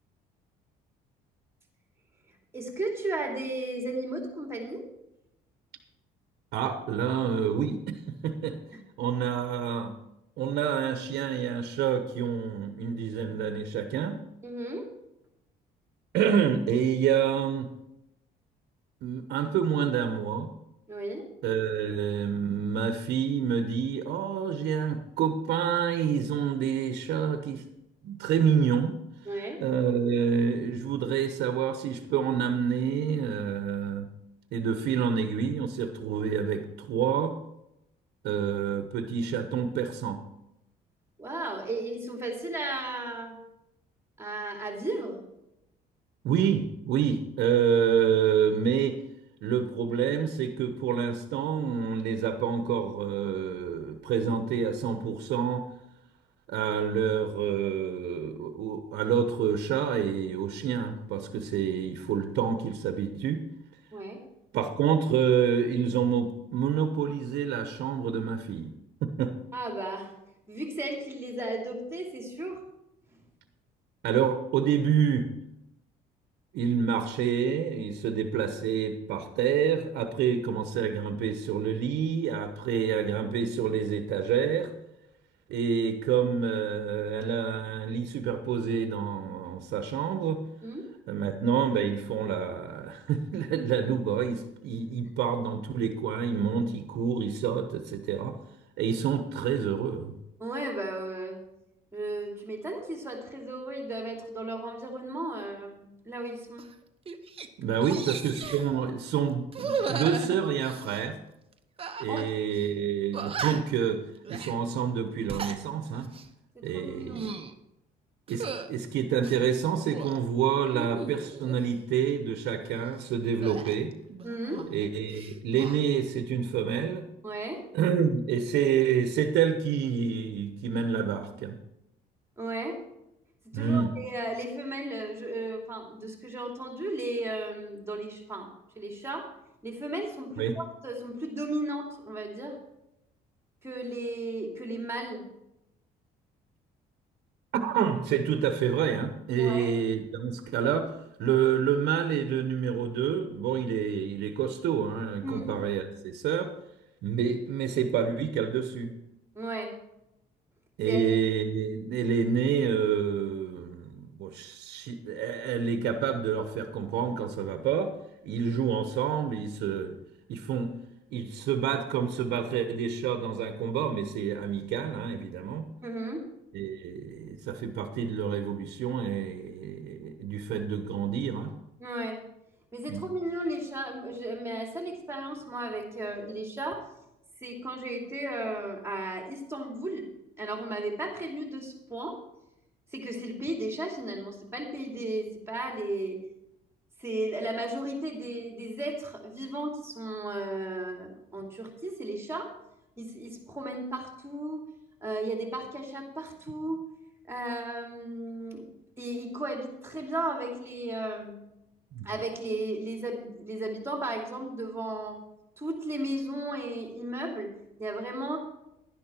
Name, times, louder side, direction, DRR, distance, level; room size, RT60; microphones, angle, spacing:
voice 1, 2.5-4.8 8.7-8.8 14.4-14.9 20.9-21.3 29.3-29.6 41.2-43.4 44.2-45.2 63.9-64.3 69.5-70.1 70.5-72.6 90.6-90.9 100.4-101.4 101.9-106.6 112.1-112.6 116.5-117.3 124.2-124.7 127.2-127.7 132.4-132.8 133.4-138.5 138.8-139.3 139.6-142.6 143.6-145.2 149.4-149.7 155.2-155.5 159.3-159.8 160.9-161.0 175.8-176.3 181.8-182.2 182.7-186.8 187.4-190.1 190.4-192.2 192.9-196.2 197.0-202.5 203.0-204.6 205.0-206.9 207.3-208.7 209.0-211.4 212.0-215.2 215.6-218.4, right 2 dB, 15° right, 2 dB, 2.7 m, -35 dB
voice 2, 6.5-8.6 9.0-9.9 10.4-14.2 16.1-17.7 19.0-20.5 21.4-27.6 28.0-29.0 29.6-34.1 34.5-37.3 38.2-40.2 46.2-49.0 49.4-55.7 56.5-63.4 64.5-68.7 69.0-69.4 74.0-75.3 76.5-84.7 85.5-90.4 91.1-98.4 98.8-100.1 107.6-111.2 112.0-114.0 114.3-116.1 116.6-117.3 118.3-123.9 124.7-127.1 127.7-131.6 133.5-133.9 140.4-140.6 147.5-150.9 151.2-156.5 157.0-158.9 160.8-167.9 168.2-170.0 170.3-170.8 171.1-175.7 176.5-181.5 182.9-183.0 211.9-212.1, right 8 dB, 75° right, 8 dB, 1.0 m, -28 dB
sound 1, 106.6-106.7 107.1-107.5 107.8-108.7 109.5-111.0 111.8-112.3 112.6-112.7 113.1-113.8 114.2-114.5 115.1-115.6 116.0-116.3 116.9-117.5 118.3-118.7 119.2-120.2 120.7-121.6 123.4-124.8 125.1-125.8, right 5 dB, 35° right, 1.0 m, -36 dB
11.5 x 10.5 x 4.5 m, 0.86 s
cardioid pair, 110°, 17 cm